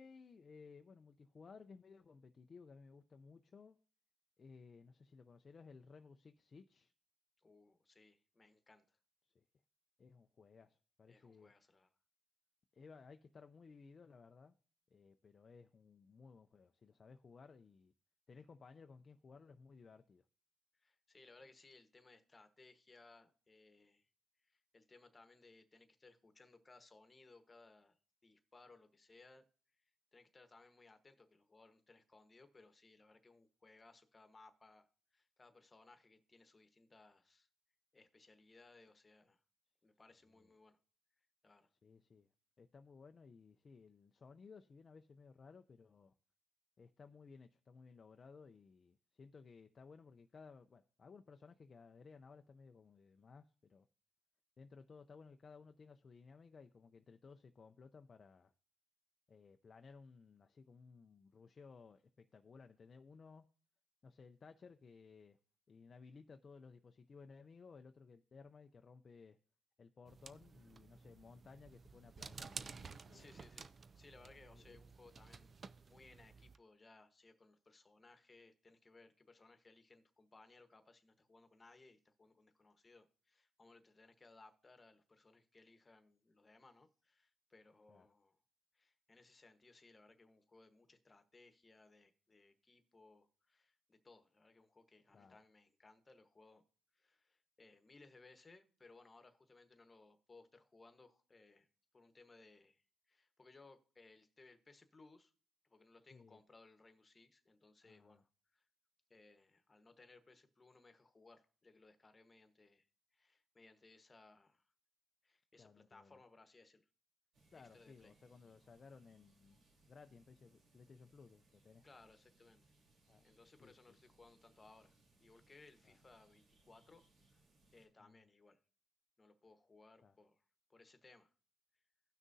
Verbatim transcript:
eh, bueno, multijugador que es medio competitivo, que a mí me gusta mucho. Eh, no sé si lo conocerás, el Rainbow Six Siege. Uh, sí, me encanta. Sí, es un juegazo. Parece, es un juegazo, la verdad. Eva, hay que estar muy vivido, la verdad. Eh, pero es un muy buen juego. Si lo sabes jugar y tenés compañero con quien jugarlo, es muy divertido. Sí, la verdad que sí, el tema de estrategia, eh, el tema también de tener que estar escuchando cada sonido, cada disparo, lo que sea. Tenés que estar también muy atento, que los jugadores no estén escondidos, pero sí, la verdad que es un juegazo, cada mapa, cada personaje que tiene sus distintas especialidades, o sea, me parece muy, muy bueno, la verdad. Sí, sí, está muy bueno y sí, el sonido, si bien a veces es medio raro, pero está muy bien hecho, está muy bien logrado y siento que está bueno porque cada, bueno, algunos personajes que agregan ahora están medio como de más, pero dentro de todo está bueno que cada uno tenga su dinámica y como que entre todos se complotan para eh, planear un, así como un rusheo espectacular, ¿entendés? Uno, no sé, el Thatcher que inhabilita todos los dispositivos enemigos, el otro que el Thermite que rompe el portón y, no sé, Montaña que se pone a plantar. Sí, sí, sí. Sí, la verdad que, o sea, es un juego también muy en equipo, ya sea con los personajes, tienes que ver qué personaje eligen tus compañeros, capaz si no estás jugando con nadie y estás jugando con desconocidos. Vamos, te tenés que adaptar a los personajes que elijan los demás, ¿no? Pero claro, en ese sentido sí, la verdad que es un juego de mucha estrategia, de, de equipo, de todo. La verdad que es un juego que a mí también me encanta, lo he jugado eh, miles de veces, pero bueno, ahora justamente no lo puedo estar jugando eh, por un tema de... Porque yo, el, el P S Plus, porque no lo tengo sí. comprado el Rainbow Six, entonces, ah. bueno, eh, al no tener P S Plus no me deja jugar, ya que lo descargué mediante, mediante esa, esa claro, plataforma, claro. por así decirlo. Claro, sí, o sea, cuando lo sacaron en gratis en PlayStation Plus, lo tenés. Claro, exactamente. Ah, entonces por sí, eso no lo estoy jugando tanto ahora. Igual que el FIFA veinticuatro, eh, también igual. No lo puedo jugar claro. por, por ese tema.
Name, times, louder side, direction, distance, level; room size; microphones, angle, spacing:
voice 1, 0.0-3.8 4.4-6.9 9.2-9.4 10.0-11.5 12.7-14.5 14.9-17.9 18.3-20.2 40.4-40.5 41.8-42.3 42.6-46.1 46.8-53.9 54.6-58.5 59.3-63.5 64.0-65.4 65.7-69.4 69.8-73.3 74.1-74.8 87.9-88.1 95.1-95.4 106.1-106.4 107.8-108.2 115.6-116.2 117.5-119.6 119.9-121.9 123.1-123.2 123.6-124.0 125.8-126.0 128.0-128.2 130.0-130.2, left 5 dB, 40° left, 0.5 m, -59 dB
voice 2, 7.4-9.0 11.1-11.9 20.8-24.1 24.4-29.4 29.8-37.5 37.9-39.4 39.8-40.8 41.4-41.7 73.1-75.6 75.9-88.4 88.7-96.6 96.9-101.7 101.9-105.3 105.6-108.2 108.5-108.7 109.1-112.9 113.1-114.7 115.2-116.8 117.5-118.1 121.8-122.7 123.2-124.9 125.2-127.0 127.3-127.4 127.7-128.6 129.2-130.4 130.7-131.3, left 3 dB, 25° left, 1.2 m, -64 dB
sound 1, 70.1-76.6, right 5 dB, 40° right, 0.5 m, -53 dB
sound 2, 117.3-127.9, right 2 dB, 75° right, 3.6 m, -72 dB
17.0 x 6.2 x 2.7 m
cardioid pair, 90°, 0 cm